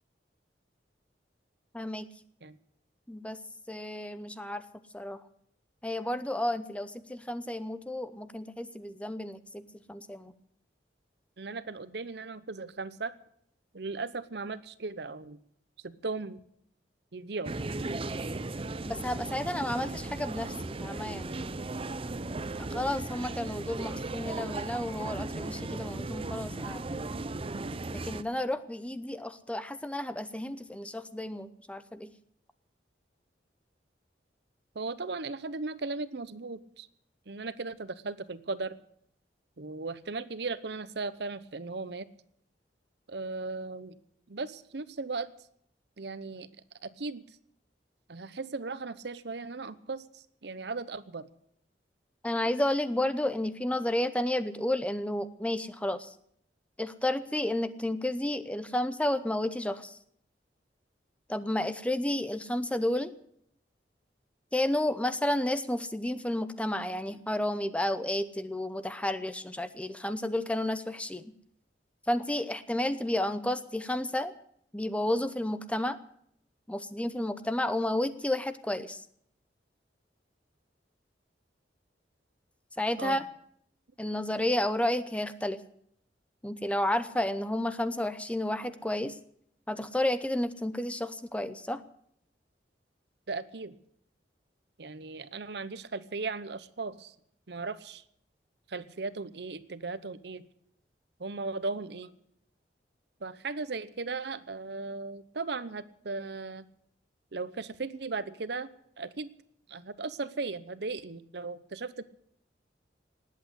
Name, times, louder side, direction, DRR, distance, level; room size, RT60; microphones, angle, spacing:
voice 1, 1.7-2.1 3.1-3.4 3.7-4.6 4.9-5.2 5.8-10.3 18.8-21.6 22.7-27.1 27.9-32.1 52.2-56.1 56.8-60.0 61.3-63.1 64.5-71.3 72.1-74.3 74.7-76.0 76.7-79.0 82.8-83.2 84.0-85.6 86.4-89.2 89.7-91.8, left 1 dB, 5° left, 12 dB, 0.7 m, -31 dB
voice 2, 11.4-13.1 13.7-15.4 15.8-16.4 17.1-17.5 34.7-36.9 37.3-38.8 39.6-42.1 43.1-44.0 44.3-45.3 46.0-46.5 46.8-47.2 48.1-51.3 83.0-83.2 93.3-93.8 94.8-97.1 97.5-98.0 98.7-100.4 101.2-102.1 103.2-106.7 107.3-108.7 109.0-109.3 109.7-112.0, right 3 dB, 65° right, 15 dB, 0.8 m, -37 dB
sound 1, 17.4-28.2, right 2 dB, 30° right, 0.6 m, -36 dB
19.0 x 8.5 x 8.2 m, 0.68 s
head